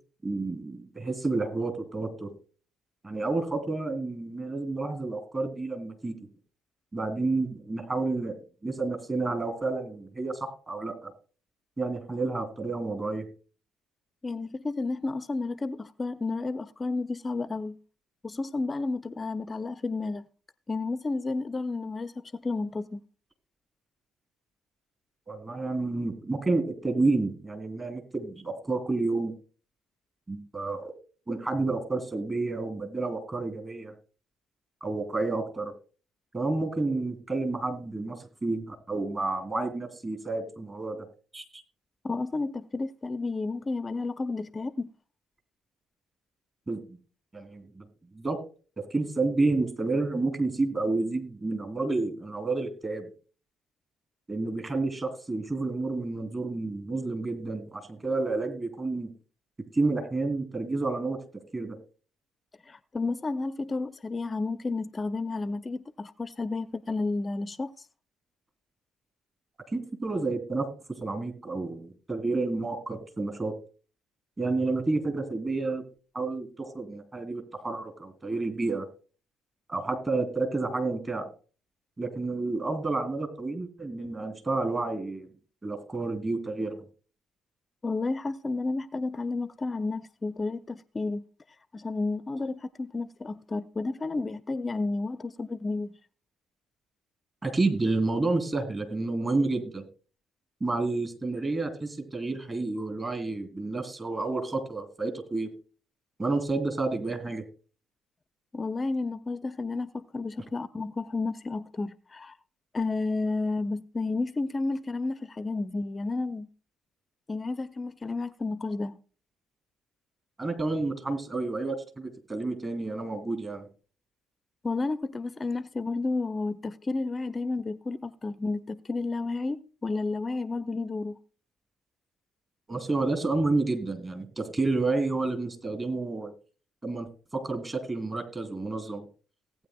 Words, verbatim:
بيحس بالإحباط والتوتر. يعني أول خطوة إن لازم نلاحظ الأفكار دي لما تيجي، بعدين نحاول نسأل نفسنا لو فعلا هي صح أو لأ، يعني نحللها بطريقة موضوعية. يعني فكرة إن إحنا أصلًا نراكب أفكار نراقب أفكارنا دي صعبة أوي، خصوصًا بقى لمّا تبقى متعلقة في دماغك، يعني مثلًا إزاي نقدر نمارسها بشكل منتظم؟ والله يعني ممكن التدوين، يعني إن نكتب أفكار كل يوم، ف- ونحدد الأفكار السلبية ونبدلها بأفكار إيجابية أو واقعية أكتر. كمان ممكن نتكلم مع حد نثق فيه أو مع معالج نفسي يساعد في الموضوع ده. هو أصلًا التفكير السلبي ممكن يبقى ليه علاقة بالاكتئاب؟ بال- يعني بالظبط التفكير السلبي المستمر ممكن يسيب أو يزيد من أمراض ال- من أمراض الاكتئاب، لأنه بيخلي الشخص يشوف الأمور من منظور مظلم جدا، وعشان كده العلاج بيكون في كتير من الأحيان تركيزه على نمط التفكير ده. طب مثلًا هل في طرق سريعة ممكن نستخدمها لمّا تيجي أفكار سلبية فجأة لل للشخص؟ أكيد في طرق زي التنفس العميق أو التغيير المؤقت في النشاط. يعني لما تيجي فكرة سلبية حاول تخرج من الحالة دي بالتحرك أو تغيير البيئة، أو حتى تركز على حاجة ممتعة. لكن الأفضل على المدى الطويل إن نشتغل على الوعي بالأفكار دي وتغييرها. والله حاسة إن أنا محتاجة أتعلم أكتر عن نفسي وطريقة تفكيري، عشان أقدر أتحكم في نفسي أكتر، وده فعلًا بيحتاج يعني وقت وصبر كبير. أكيد الموضوع مش سهل لكنه مهم جدا. مع الاستمرارية هتحس بتغيير حقيقي، والوعي بالنفس هو أول خطوة في أي تطوير. وأنا مستعد أساعدك بأي حاجة. والله يعني النقاش ده خلّاني أفكر بشكل أعمق وأفهم نفسي أكتر. آآ بس يعني نفسي نكمّل كلامنا في الحاجات دي، يعني أنا يعني عايزة أكمّل كلامي معاك في النقاش ده. أنا كمان متحمس أوي، وأي وقت تحبي تتكلمي تاني أنا موجود يعني. والله أنا كنت باسأل نفسي برضه هو التفكير الواعي دايمًا بيكون أفضل من التفكير اللاواعي والّا اللاواعي برضه ليه دوره؟ بصي، هو ده سؤال مهم جدا. يعني التفكير الواعي هو اللي بنستخدمه لما نفكر بشكل مركز ومنظم،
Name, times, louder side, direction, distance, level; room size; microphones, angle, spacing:
voice 1, 0.2-2.3 3.0-6.3 6.9-8.4 8.6-11.1 11.8-13.2 25.3-29.3 30.3-30.9 31.3-33.9 34.8-35.7 36.3-41.0 41.3-41.6 46.7-47.0 47.3-47.8 48.1-48.4 48.9-53.1 54.3-59.1 59.7-61.2 61.5-61.7 69.7-70.7 71.0-73.5 74.4-75.8 76.1-78.9 79.7-81.3 82.0-85.3 85.6-86.8 97.4-99.8 100.6-105.5 106.2-107.4 120.4-123.7 132.7-136.3 136.8-137.1 137.3-139.0, right 3 dB, 30° right, 3.1 m, -30 dB
voice 2, 14.2-17.8 18.2-20.3 20.7-23.0 42.0-44.9 62.7-67.9 87.8-91.2 91.7-95.9 108.5-112.4 112.7-116.5 117.3-119.0 124.6-131.2, left 3 dB, 30° left, 0.4 m, -31 dB
18.0 x 9.3 x 2.2 m
figure-of-eight pair, 45°, 0 cm